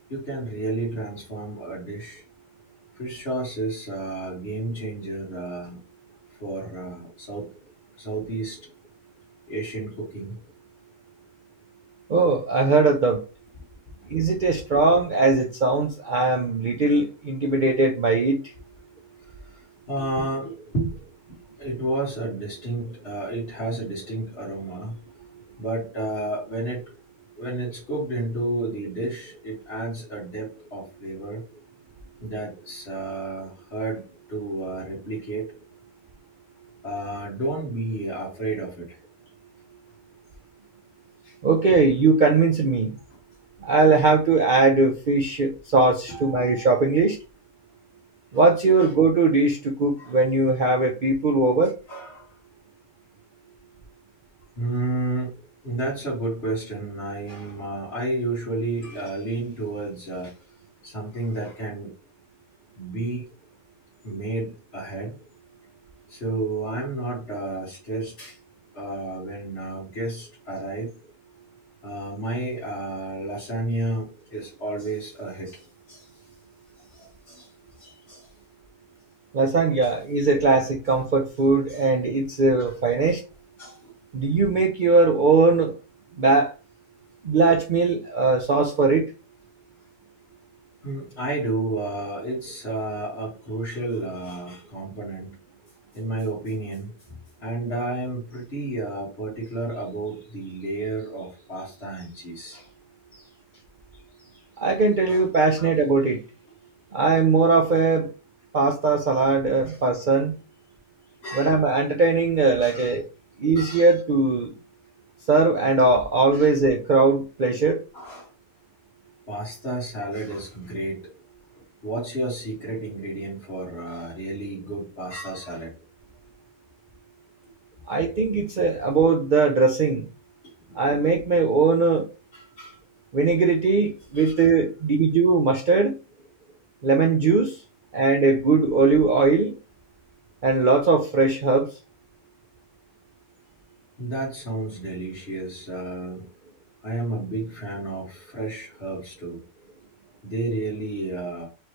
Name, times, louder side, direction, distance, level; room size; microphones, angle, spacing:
voice 1, 0.1-2.2 3.0-5.8 6.3-7.5 8.0-8.6 9.5-10.4 19.5-21.0 21.3-25.0 25.6-26.8 27.4-31.4 32.2-34.0 34.3-35.5 36.8-39.0 41.2-41.4 43.1-43.2 46.1-46.8 48.8-48.9 50.0-50.2 51.9-52.3 54.6-55.4 55.6-60.3 60.8-61.9 62.8-63.2 64.0-65.2 66.1-68.4 68.7-71.0 71.8-76.1 76.9-77.5 77.8-78.3 79.8-79.9 82.6-82.7 83.1-83.2 83.6-83.9 90.8-95.4 95.9-96.9 97.4-102.7 103.1-103.3 104.2-104.4 105.1-105.2 105.6-105.7 109.7-109.8 111.2-111.6 112.6-112.9 113.6-113.9 116.3-116.5 117.9-118.3 119.3-121.1 121.5-125.7 130.7-130.8 132.3-132.8 134.1-134.6 144.0-146.3 146.8-149.4 150.2-151.5, right 2 dB, 45° left, 1.9 m, -31 dB
voice 2, 12.1-13.2 14.1-18.4 41.4-42.9 43.6-47.2 48.3-51.7 79.3-83.2 84.1-85.7 86.2-86.5 87.2-89.0 104.6-106.2 106.9-108.1 108.5-110.3 111.3-113.0 113.4-114.5 115.3-117.8 127.9-130.0 130.8-132.1 133.1-135.9 136.8-137.5 137.9-139.5 140.4-141.7, right 3 dB, 60° right, 0.5 m, -20 dB
4.6 x 3.1 x 3.0 m
omnidirectional pair, 1.5 m